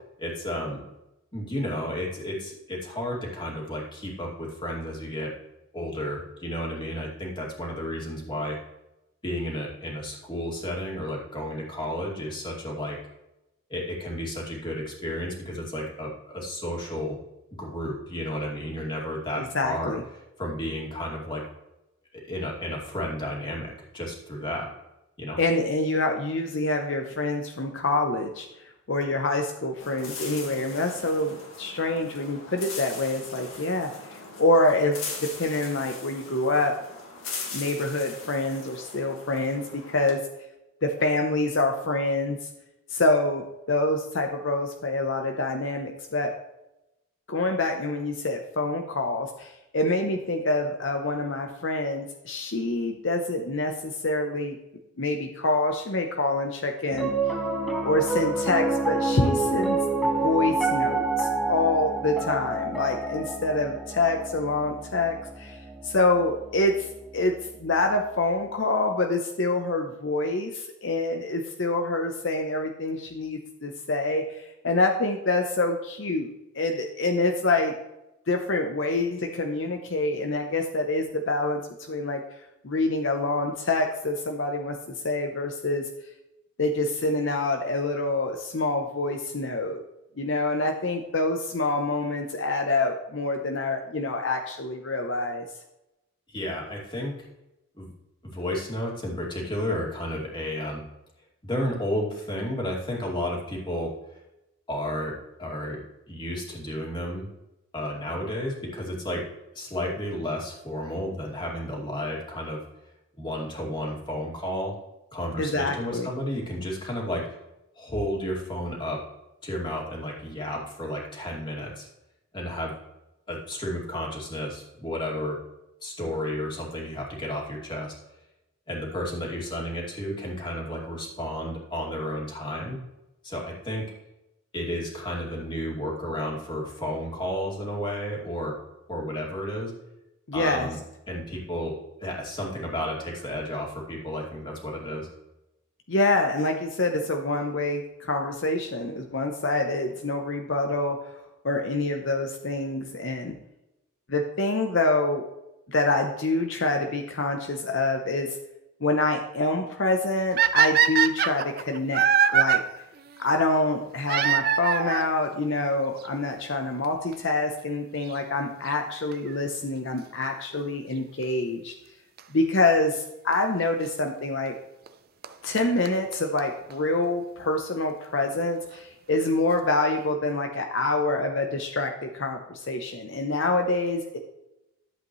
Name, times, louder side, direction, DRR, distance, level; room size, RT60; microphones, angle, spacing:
voice 1, 0.2-0.8 1.3-5.3 5.7-8.6 9.2-13.0 13.7-17.2 17.6-20.0 20.4-21.4 22.1-24.7 25.2-25.4 96.3-97.3 97.7-97.9 98.2-100.8 101.4-103.9 104.7-105.8 106.1-107.3 107.7-109.2 109.5-112.6 113.2-114.7 115.1-117.4 117.8-119.0 119.4-121.9 122.3-122.7 123.3-125.4 125.8-127.9 128.7-132.8 133.2-133.9 134.5-138.6 138.9-139.7 140.3-140.8 141.1-141.7 142.0-145.1, left 1 dB, 25° left, -2 dB, 2.4 m, -32 dB
voice 2, 19.4-20.0 25.4-34.9 35.2-36.7 37.5-40.2 40.8-42.5 42.9-46.3 47.3-54.6 55.0-57.1 57.8-59.8 60.2-65.6 65.8-66.9 67.1-67.3 67.6-77.7 78.3-81.6 81.9-82.2 82.6-85.8 86.6-89.8 90.2-95.4 115.4-116.1 140.3-140.7 145.9-151.0 151.4-153.3 154.1-155.2 155.7-158.4 158.8-162.0 162.3-162.9 163.2-171.7 172.3-174.5 175.4-184.2, left 2 dB, 60° left, 4 dB, 0.8 m, -26 dB
sound 1, 29.8-40.1, left 4 dB, 85° left, 2.5 m, -40 dB
Piano, 56.9-67.3, right 3 dB, ahead, 1.1 m, -28 dB
sound 2, 160.4-162.6 164.1-165.1 166.1-166.2 166.8-166.9 167.1-167.2 169.1-169.4 172.2-172.3 173.3-173.4 174.9-175.0 175.2-175.3 175.6-175.7 175.9-176.0 176.1-176.2 176.4-176.5 176.7-176.8, right 8 dB, 45° right, 0.6 m, -21 dB
12.0 x 8.0 x 3.1 m, 0.93 s
head